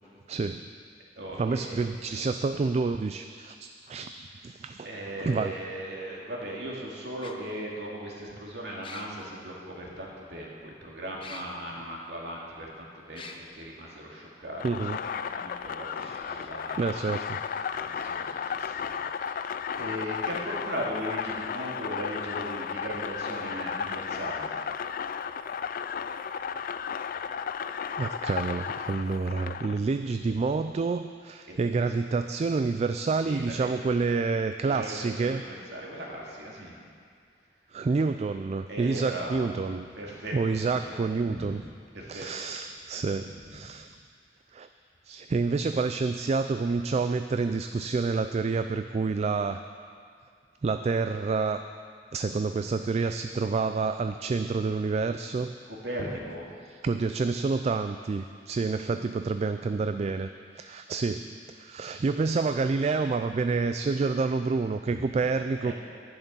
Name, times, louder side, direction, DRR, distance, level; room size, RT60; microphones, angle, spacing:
voice 1, 0.3-0.7 1.3-4.1 4.4-4.9 5.2-5.6 14.6-15.0 16.0-16.5 16.8-17.4 28.0-35.4 37.7-39.9 40.3-41.6 42.1-43.9 44.5-44.7 45.0-49.6 50.6-51.6 52.1-55.5 56.6-60.3 60.6-65.7, right 4 dB, 35° right, 9 dB, 0.3 m, -28 dB
voice 2, 1.2-1.8 4.8-14.6 14.9-16.8 17.7-18.9 19.2-24.5 31.5-31.6 33.2-33.7 34.7-36.8 38.7-39.4 39.9-40.9 41.3-41.5 41.9-42.2 43.5-43.6 55.7-56.5 64.9-65.1 65.6-65.7, right 1 dB, 70° right, -3 dB, 2.4 m, -38 dB
sound 1, 4.6-4.7 6.2-6.3 7.2-7.3 8.8-9.2 11.2-11.4 12.0-12.1 13.2-13.4, left 4 dB, 30° left, 0.8 m, -43 dB
sound 2, 14.6-29.8, left 7 dB, 50° left, 0.3 m, -34 dB
11.0 x 10.5 x 5.5 m, 2.2 s
head